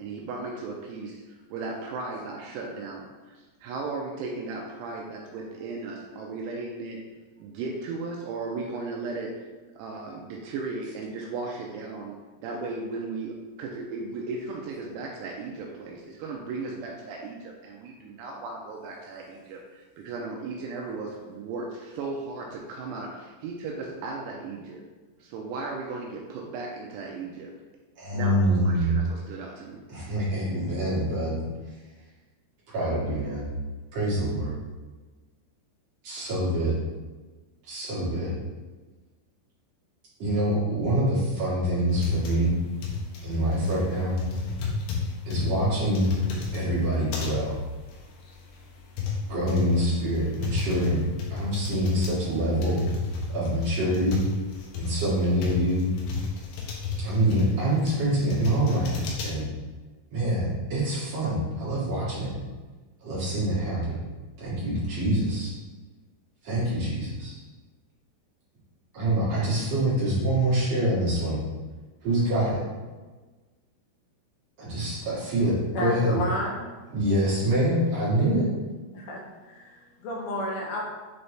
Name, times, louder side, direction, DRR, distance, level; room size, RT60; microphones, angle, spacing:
voice 1, 0.0-7.0 7.4-9.4 9.8-12.2 12.4-24.8 25.2-27.5 28.1-29.8, right 3 dB, 80° right, -1 dB, 2.7 m, -36 dB
voice 2, 28.0-29.0 29.9-31.4 32.7-33.5 33.9-34.5 36.0-36.7 37.7-38.3 40.2-42.6 43.2-44.2 45.3-46.1 46.5-47.6 49.3-52.9 53.3-54.2 54.7-55.9 57.0-59.5 60.1-62.3 63.0-64.0 64.4-65.5 66.4-67.4 68.9-71.4 72.0-72.6 74.6-76.1 76.9-78.5, right 1 dB, 45° right, -9 dB, 2.6 m, -25 dB
sound 1, 41.9-59.4, left 5 dB, 90° left, 3.3 m, -32 dB
voice 3, 75.7-76.6 78.9-80.8, left 1 dB, 70° left, -2 dB, 2.5 m, -31 dB
7.8 x 4.1 x 3.3 m, 1.3 s
omnidirectional pair, 4.9 m